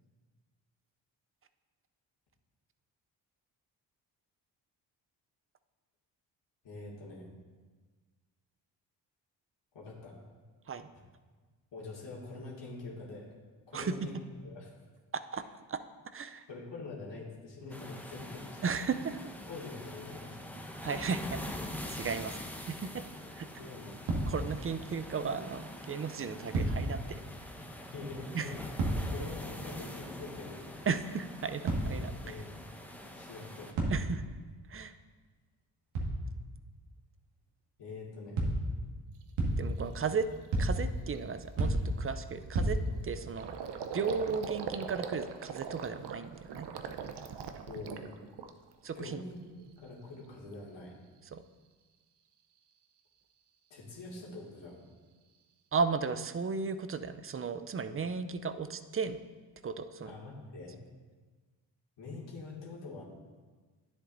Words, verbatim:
えーとね、わかった。はい。もう女性はコロナ研究家で、コロナ研究が、これコロナじゃないっつって下ネタに全部言いました。コードで書いてました。はいはいはい。違います。違うんだ。コロナ研究家はあの芸能人の類入らんて。えー、それは私がそうじゃないですか。入らん入らん。えー、しないと。えーとね、でもこの風邪風邪っていうのがじゃあもうちょっと詳しく言う。風邪ってその病原菌から来る風邪とかではないんだよね。食品から来る風ではない。そう。徹夜したってことじゃん。あ、まあだからそういうことだよね。そのつまり免疫が落ちてってこと。そのあ、待って。免疫がってことは、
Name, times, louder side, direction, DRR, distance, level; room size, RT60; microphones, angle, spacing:
voice 1, 6.6-7.3 9.7-10.1 11.7-13.3 13.7-14.7 16.5-18.6 19.5-20.5 23.6-24.1 27.9-28.8 29.1-30.8 32.2-32.6 33.1-33.8 37.8-38.5 47.7-48.1 48.9-49.4 49.7-50.9 53.7-54.8 60.0-60.8 62.0-63.0, left 3 dB, 70° left, -5 dB, 2.3 m, -45 dB
voice 2, 13.7-14.1 15.1-15.4 15.7-15.8 16.1-16.5 18.6-19.2 20.8-21.4 21.9-22.4 22.7-23.0 23.3-23.5 24.3-27.0 28.3-28.5 30.9-32.4 33.9-34.2 34.7-34.9 39.6-40.3 40.6-42.8 43.0-43.6 43.9-46.7 48.8-49.2 51.3-51.4 55.7-59.2 59.6-60.1, right 5 dB, 30° right, 11 dB, 0.5 m, -35 dB
sound 1, 17.7-33.7, left 1 dB, 5° left, 1.1 m, -44 dB
sound 2, 24.1-24.7 25.1-25.2 26.5-27.1 28.8-29.4 31.6-32.3 33.7-34.4 35.9-36.4 38.4-38.9 39.4-40.0 40.5-41.1 41.6-42.2 42.5-43.2, right 1 dB, 80° right, 1.9 m, -32 dB
Gurgling, 39.2-39.3 39.8-40.0 40.4-40.6 40.8-48.9 49.2-49.9, right 6 dB, 60° right, 0.8 m, -42 dB
9.9 x 8.0 x 2.6 m, 1.4 s
supercardioid pair, 50°, 46 cm